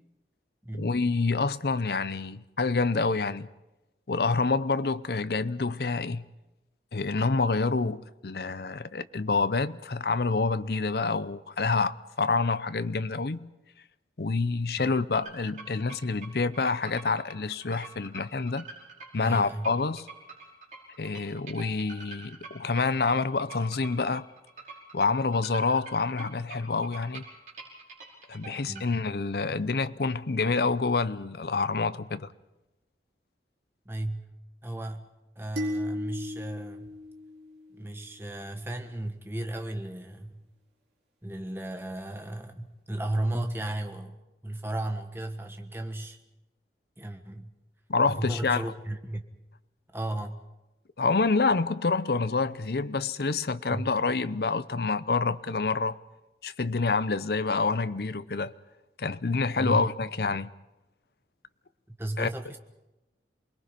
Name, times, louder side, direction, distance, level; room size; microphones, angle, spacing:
voice 1, 0.7-3.5 4.1-6.2 6.9-13.5 14.2-18.7 19.1-20.1 21.0-24.3 24.9-27.2 28.3-32.3 47.9-48.7 51.0-56.0 56.4-58.5 59.0-60.5 62.2-62.3, left 4 dB, 60° left, 0.7 m, -27 dB
sound 1, 15.1-28.9, right 4 dB, 45° right, 5.7 m, -46 dB
voice 2, 19.2-19.7 28.7-28.9 33.8-34.3 34.6-35.1 35.3-36.9 37.7-40.4 41.2-44.2 44.4-46.2 47.0-47.5 48.1-49.2 49.9-50.4 53.7-53.9 59.5-59.9 62.0-62.6, right 1 dB, 15° right, 1.4 m, -34 dB
sound 2, 35.6-38.0, left 1 dB, 70° right, 4.4 m, -35 dB
28.0 x 21.0 x 5.3 m
head